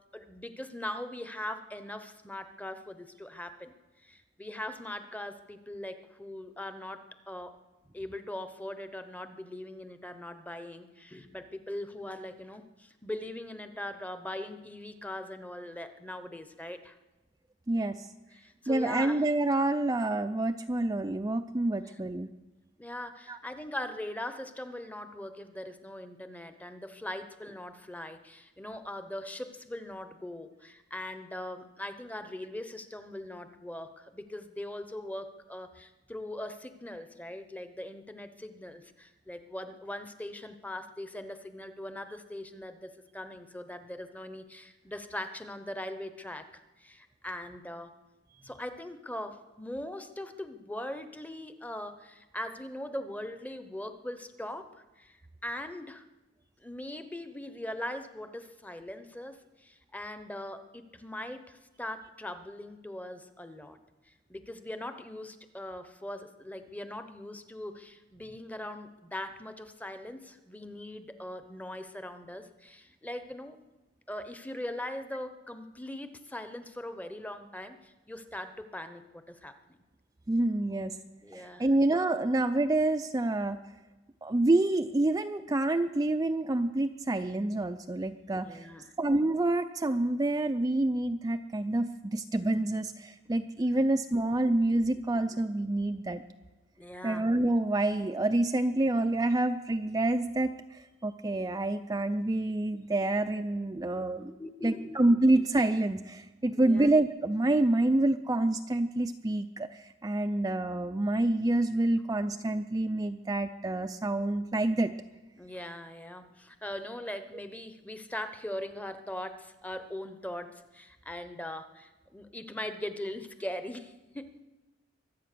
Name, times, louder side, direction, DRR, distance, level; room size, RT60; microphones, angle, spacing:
voice 1, 0.1-3.7 4.0-7.5 7.9-17.0 18.3-19.2 21.8-22.0 22.8-47.9 48.4-56.0 56.6-63.8 64.3-73.6 74.1-79.5 81.2-81.6 88.4-88.9 93.7-93.8 96.8-97.2 104.2-105.4 106.5-106.9 115.4-124.3, left 1 dB, 10° left, 9 dB, 0.8 m, -41 dB
voice 2, 17.7-18.1 18.7-22.3 23.3-23.4 80.3-81.0 81.3-83.6 84.2-88.7 89.0-96.2 97.0-104.3 104.6-114.9, right 2 dB, 20° right, 7 dB, 0.4 m, -27 dB
23.0 x 8.7 x 6.7 m, 1.1 s
head